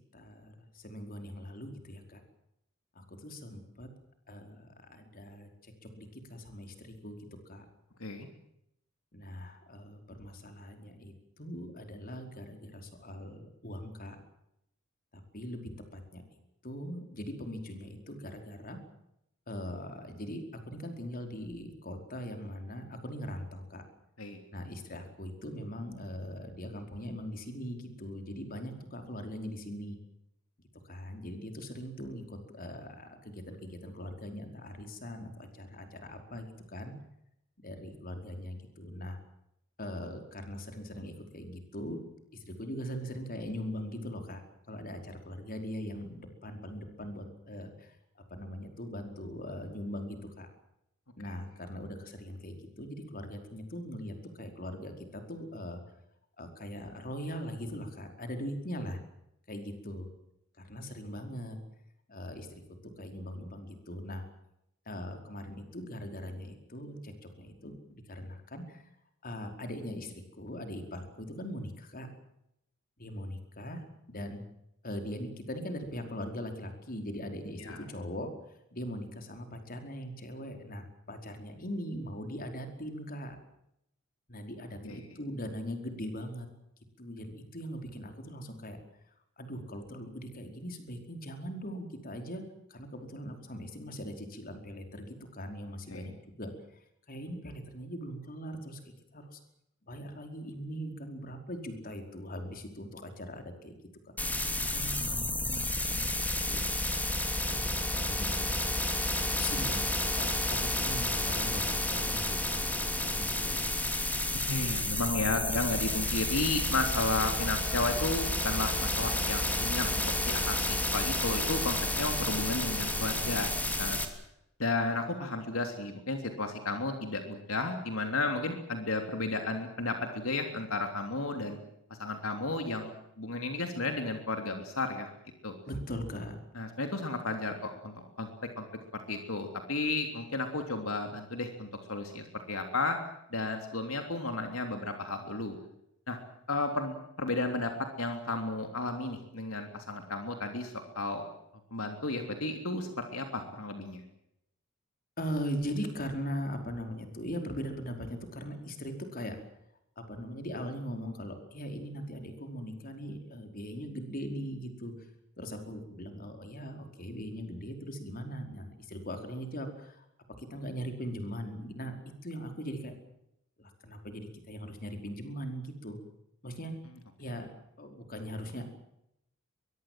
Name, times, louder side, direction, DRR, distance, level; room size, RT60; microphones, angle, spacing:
voice 1, 0.1-2.2 2.9-3.9 4.3-5.5 5.8-7.2 7.4-7.7 9.1-14.2 15.1-15.6 15.9-16.2 16.6-18.8 19.5-23.8 24.5-30.0 30.8-36.9 37.6-39.2 39.8-42.1 42.3-44.4 44.7-50.5 51.2-55.8 56.4-59.0 59.5-60.1 60.6-61.6 62.1-62.6 63.0-64.2 64.9-68.8 69.2-72.1 73.0-73.8 74.1-74.4 74.8-78.3 78.7-83.4 84.3-86.5 87.0-88.8 89.4-92.4 92.7-96.5 97.1-99.4 99.9-103.8 104.6-106.1 106.5-106.8 107.4-108.8 109.3-113.9 135.7-136.3 155.2-159.4 160.0-164.9 165.4-170.0 170.4-171.9 172.2-172.9 173.6-176.0 176.4-176.7 177.2-177.5 177.8-178.6, equal, 45° left, 6 dB, 4.9 m, -40 dB
sound 1, 104.2-124.1, left 1 dB, 10° left, 3.1 m, -31 dB
voice 2, 114.4-123.5 123.8-124.0 124.6-131.6 132.0-135.1 135.4-135.5 136.5-138.3 138.6-138.7 138.9-143.0 143.3-145.6 146.1-146.2 146.5-151.3 151.7-154.0, left 2 dB, 75° left, 6 dB, 3.3 m, -33 dB
23.5 x 23.0 x 7.6 m, 0.78 s
head